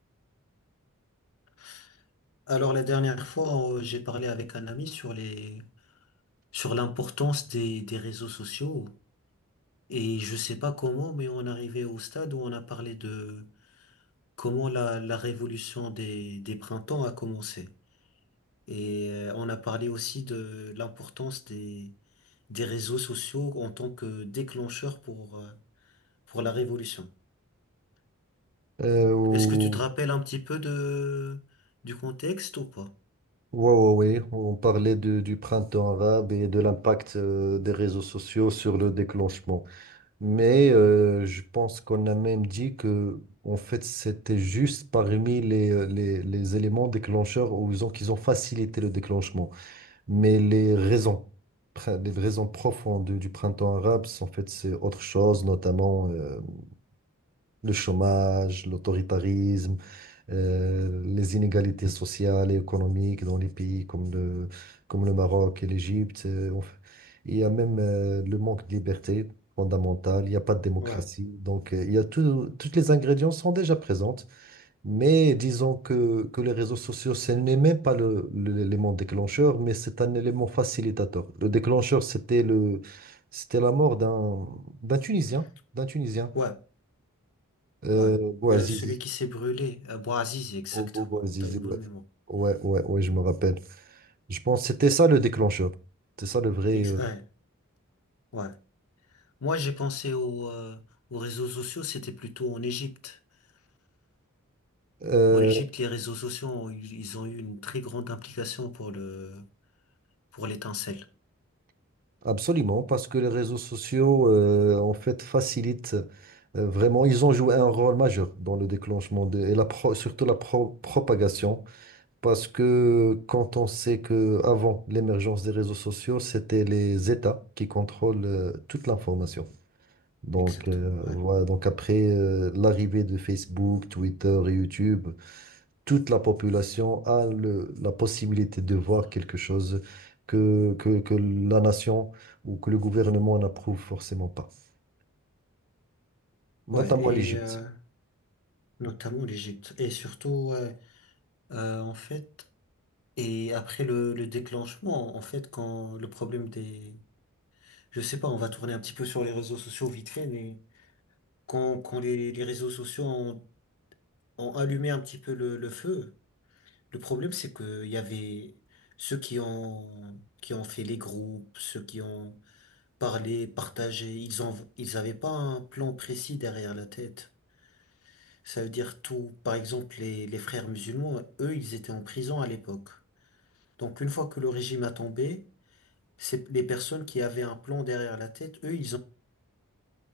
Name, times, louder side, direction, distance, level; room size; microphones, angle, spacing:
voice 1, 1.6-1.9 2.5-5.7 6.5-8.9 9.9-13.5 14.4-17.7 18.7-21.9 22.5-25.6 26.3-27.1 29.3-31.4 31.8-32.9 70.8-71.0 86.3-86.6 87.9-88.1 88.5-92.0 96.7-97.2 98.3-98.5 99.4-100.8 101.1-103.2 105.3-109.4 110.3-111.1 130.3-131.2 146.7-147.8 148.8-150.8 151.5-152.3 153.2-157.0 157.6-160.6 161.5-163.4 164.4-166.1 166.9-168.5 169.0-172.4 173.0-177.3 178.4-183.0 183.8-185.4 186.2-189.0, left 3 dB, 80° left, 0.8 m, -32 dB
voice 2, 28.8-29.8 33.5-51.2 51.8-56.6 57.6-66.7 67.2-69.3 69.6-74.2 74.8-85.4 85.7-86.3 87.8-88.9 90.7-91.8 92.3-93.6 94.3-95.7 96.2-97.0 105.0-105.6 112.2-116.1 116.5-122.0 122.2-129.5 130.3-135.5 135.9-144.5 146.7-147.4, right 2 dB, 40° right, 0.6 m, -25 dB
6.1 x 5.7 x 5.0 m
head